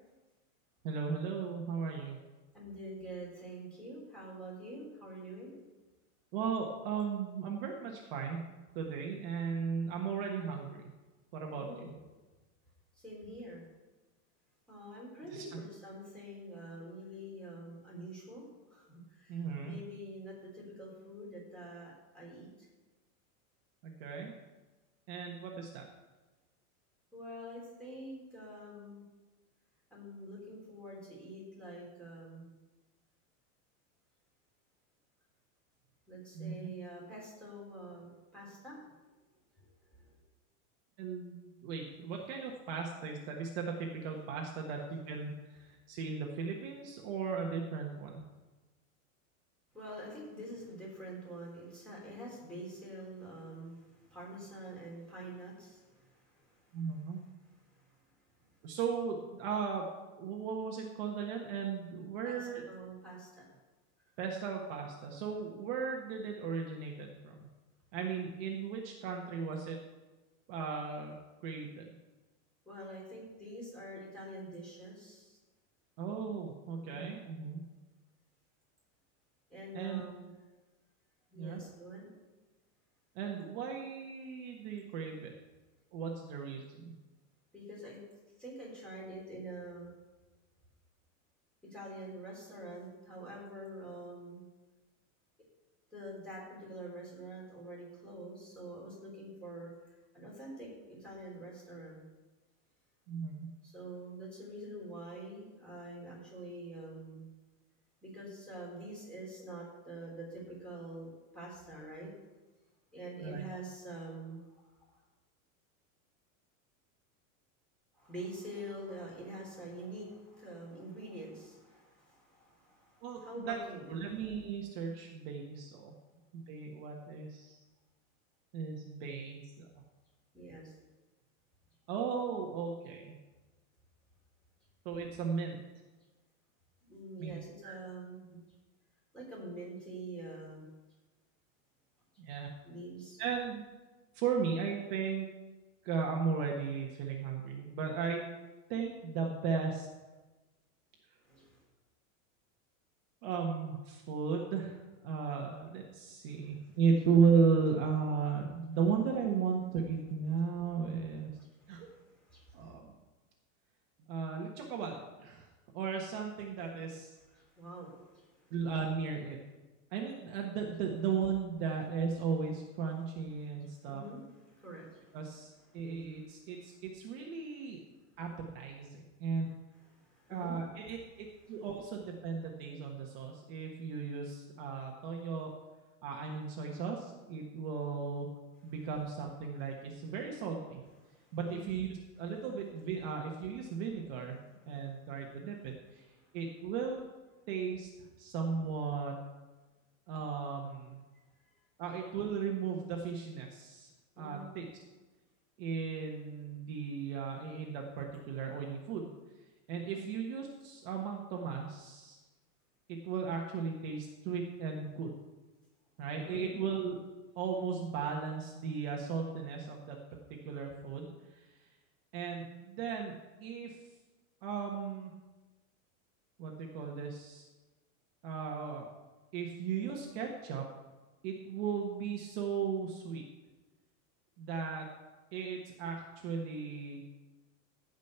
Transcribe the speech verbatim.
Hello, hello. How are you? I'm doing good, thank you. How about you? How are you doing? Well, um, I'm very much fine today, and I'm already hungry. What about you? Oh, same here. Uh, I'm craving for something uh, really um, unusual. Mm-hmm. Maybe not the typical food that uh, I eat. Okay. And what is that? Well, I think um, I'm looking forward to eat like um, let's Mm-hmm. say uh, pesto uh, pasta. And wait, what kind of pasta is that? Is that a typical pasta that you can see in the Philippines or a different one? Well, I think this is a different one. It's uh, it has basil, um, parmesan, and pine nuts. Mhm. So, uh, what was it called again? And where Pesto pasta. Pestal pasta. So, where did it originated from? I mean, in which country was it uh, created? Well, I think these are Italian dishes, Oh, okay. Mhm. and And um, yes, yeah, go ahead. and why do you crave it? What's the reason? Because I think I tried it in a Italian restaurant. However, um, the that particular restaurant already closed, so I was looking for an authentic Italian restaurant. Mhm. So that's the reason why I'm actually um, because um, this is not the, the typical pasta, right? And it Right. has um, basil. Uh, it has uh, unique um, ingredients. Well, How about that's true. you? Let me search basil. Ba- what is is basil? Yes. Oh, okay. So it's a mint, Mm, mint. yes, it's um like a minty um, Yeah. leaves. And for me, I think uh, I'm already feeling hungry, but I think the best um food, uh let's see, it will uh the one that I want to eat now is um uh lechon kawali or something that is Wow. uh, near it. I mean uh, the, the the one that is always crunchy and stuff, Mm-hmm. Correct. because it's it's it's really appetizing, and Mm-hmm. uh it, it it will also depend the taste on the sauce. If you use uh toyo, uh, I mean soy sauce, it will become something like it's very salty. But if you use a little bit vi- uh, if you use vinegar and try to dip it, it will taste somewhat um uh, it will remove the fishiness uh Mm-hmm. taste in the uh, in that particular oily food. And if you use uh, Mang Tomas, it will actually taste sweet and good, right? It, it Mm-hmm. will almost balance the uh, saltiness of that particular food. And then if um what do you call this? Uh if you use ketchup, it will be so sweet that it's actually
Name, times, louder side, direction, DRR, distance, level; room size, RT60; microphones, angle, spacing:
voice 1, 0.8-2.2 6.3-8.4 8.7-10.8 11.3-11.9 15.3-15.6 19.3-19.7 23.8-24.3 25.1-25.9 36.3-36.7 41.0-48.2 56.7-57.2 58.6-59.9 60.2-62.7 64.2-67.5 67.9-69.8 70.5-71.2 71.4-71.9 76.0-77.6 79.7-80.0 81.4-81.6 83.1-85.3 85.9-86.9 103.1-103.4 113.2-113.4 123.0-123.6 123.9-125.9 126.3-127.6 128.5-129.7 131.9-133.2 134.8-135.6 137.2-137.4 137.6-137.8 142.2-142.5 143.2-143.7 144.1-145.3 145.8-148.2 148.7-149.9 153.2-154.8 155.0-161.3 161.7-161.9 162.5-162.9 164.1-165.5 165.7-167.1 168.5-169.4 169.9-174.1 175.1-177.8 178.2-178.3 178.5-179.5 180.3-185.5 186.0-188.3 188.6-190.8 191.3-194.4 194.7-196.0 196.3-197.0 197.5-197.9 198.2-199.1 200.1-201.0 201.8-203.9 204.2-204.7 205.6-209.1 209.7-212.2 212.9-215.1 216.0-217.0 217.3-220.0 220.3-221.5 222.1-223.1 223.4-223.8 224.4-225.1 226.4-227.5 228.2-228.9 229.3-230.6 231.2-233.2 234.4-234.9 235.3-237.0, right 6 dB, 45° right, 1 dB, 1.3 m, -36 dB
voice 2, 2.5-5.6 11.5-12.0 13.0-13.7 14.7-22.7 27.1-29.0 29.9-32.5 36.1-38.9 39.9-40.2 44.7-45.0 49.7-56.5 62.3-62.4 62.7-63.4 72.7-75.4 76.8-77.1 79.5-80.3 81.3-82.1 87.5-88.0 88.4-89.9 91.7-94.4 95.9-99.7 100.1-102.0 103.6-107.3 108.0-112.1 112.9-114.5 114.8-114.9 118.0-123.9 130.3-130.7 136.8-138.4 139.1-140.7 142.6-143.2 151.2-151.6 156.4-156.5 161.7-162.7 167.3-168.3 173.8-174.2 174.4-175.2 175.7-175.8 179.9-180.5 191.1-191.7 194.7-194.9 204.2-204.6 209.9-210.1 216.3-216.5, right 1 dB, ahead, -6 dB, 3.6 m, -46 dB
15.5 x 5.2 x 6.8 m, 1.2 s
supercardioid pair, 165°, 43 cm